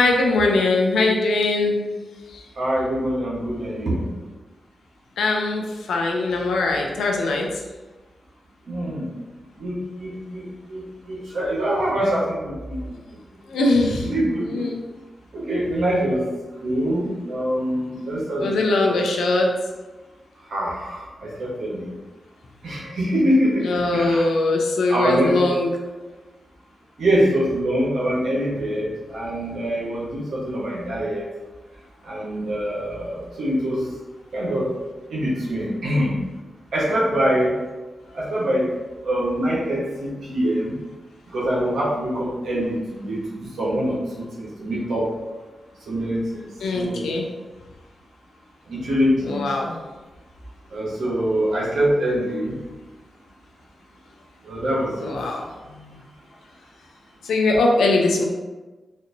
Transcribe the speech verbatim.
Hi, good morning. How you doing? Hi, good morning. I'm good. And you? I'm fine. I'm alright. How's tonight? Hmm. Good, good, good, good, good. Uh, you know, why starting good, good? Is it good? Okay, the night was cool. Um, let's start Was with it long or short? ah. I slept early. Oh, so it I was was able. long. Yes, it was long. I'm an early bed, and I was doing something on my diet, and uh, so it was kind of in between. I slept by I slept by um, nine thirty p m because I will have to wake up early today to do some one or two things to meet up so many things. So Okay. it really did. Wow. Uh, so I slept early. Uh, that was it. Wow. So you were up early this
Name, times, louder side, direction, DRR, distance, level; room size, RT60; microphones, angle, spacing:
voice 1, 0.0-2.0 2.3-2.4 5.2-7.5 13.5-14.8 18.4-19.5 23.6-25.7 46.6-47.2 49.2-49.7 55.0-56.0 57.2-58.3, left 2 dB, 85° left, 0 dB, 0.5 m, -21 dB
voice 2, 2.6-4.0 8.7-9.1 9.6-10.4 10.7-12.8 14.0-14.6 15.3-16.2 16.6-18.5 18.8-19.0 20.5-21.9 22.6-24.4 24.9-25.5 27.0-31.2 32.0-33.8 34.3-34.7 35.1-36.2 36.7-37.5 38.1-38.7 39.0-40.8 41.3-45.1 45.9-46.4 46.7-47.1 48.7-49.4 50.7-52.5 54.4-55.2, equal, 75° right, -5 dB, 1.2 m, -24 dB
4.1 x 2.6 x 2.6 m, 1.2 s
supercardioid pair, 40°, 0 cm